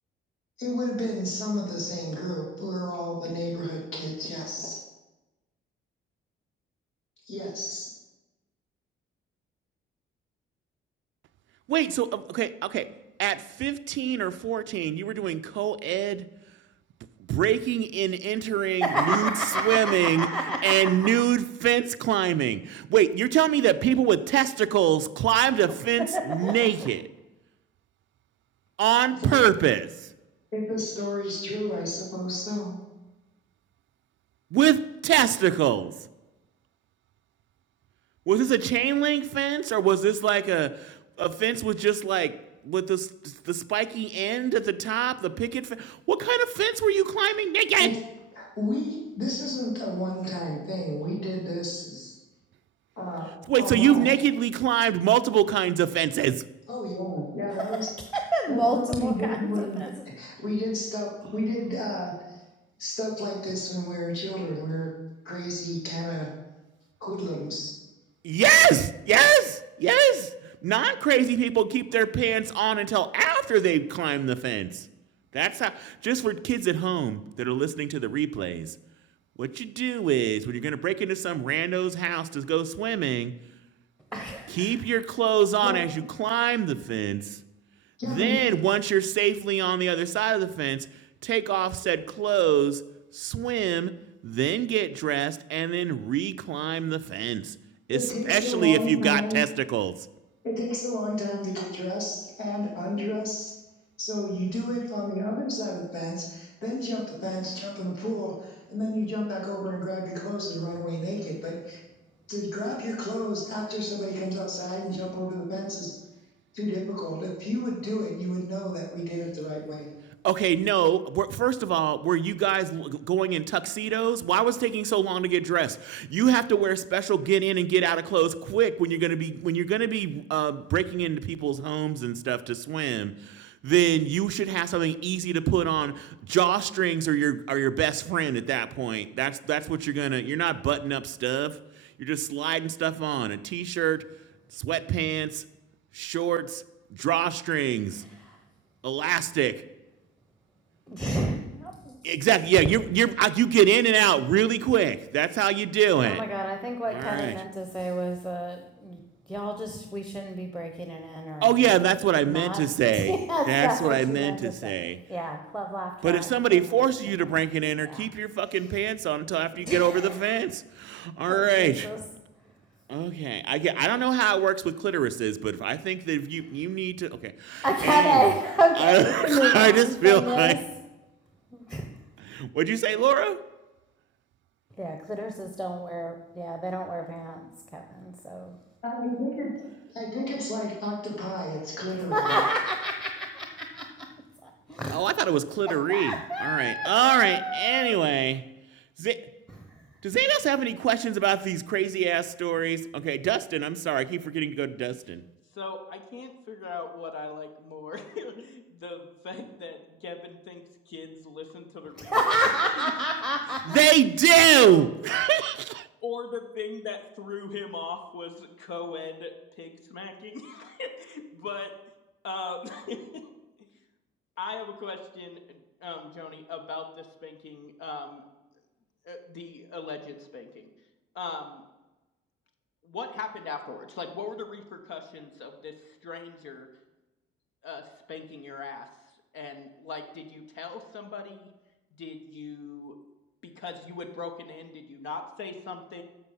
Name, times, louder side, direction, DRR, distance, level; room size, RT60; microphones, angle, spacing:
voice 1, 0.6-4.8 7.2-7.9 29.2-29.3 30.5-32.7 47.8-47.9 48.4-52.1 53.0-53.2 53.6-54.0 56.7-57.9 58.5-59.8 60.2-62.4 62.8-64.9 65.2-66.3 67.0-67.7 85.6-85.8 88.0-88.5 97.9-99.4 100.4-103.5 104.0-111.8 112.3-116.0 116.5-119.9 188.8-189.5 189.9-192.4, left 1 dB, 90° left, -3 dB, 2.9 m, -31 dB
voice 2, 11.7-12.9 13.2-16.3 17.3-19.3 19.6-20.3 20.6-27.1 28.8-29.9 34.5-35.9 38.3-42.3 42.6-48.0 53.5-56.4 68.2-74.9 75.3-78.7 79.4-83.3 84.5-87.4 88.1-90.9 91.2-92.8 93.1-93.9 94.2-97.5 97.9-98.0 98.3-99.9 120.2-141.5 142.0-144.0 144.5-145.4 145.9-146.6 146.9-148.0 148.8-149.5 152.0-156.2 156.9-157.4 161.4-163.2 163.5-165.0 166.0-171.9 172.9-178.3 178.8-180.5 182.2-183.4 194.9-198.4 199.0-199.2 200.0-205.2 213.7-215.9, right 12 dB, 70° right, 15 dB, 0.4 m, -24 dB
voice 3, 18.8-20.9 26.1-26.5 58.3-59.9 84.1-84.8 150.9-152.0 156.0-159.0 159.3-161.5 162.3-162.6 162.9-164.4 164.6-164.7 165.1-166.8 167.3-167.5 167.8-168.1 169.6-170.2 171.3-172.0 177.6-180.6 181.5-181.9 184.8-187.4 187.7-188.6 192.1-194.1 194.4-195.0 195.9-197.9 212.0-213.8, right 1 dB, 5° left, 3 dB, 0.8 m, -29 dB
voice 4, 205.5-212.5 212.8-212.9 213.5-213.6 214.6-214.8 216.0-221.7 222.2-223.3 224.4-228.2 229.0-230.7 231.1-231.6 232.8-236.7 237.6-238.9 239.3-241.5 242.0-242.9 243.4-246.0, left 5 dB, 70° left, 6 dB, 0.9 m, -39 dB
6.8 x 6.7 x 5.4 m, 1.0 s
cardioid pair, 90°, 20 cm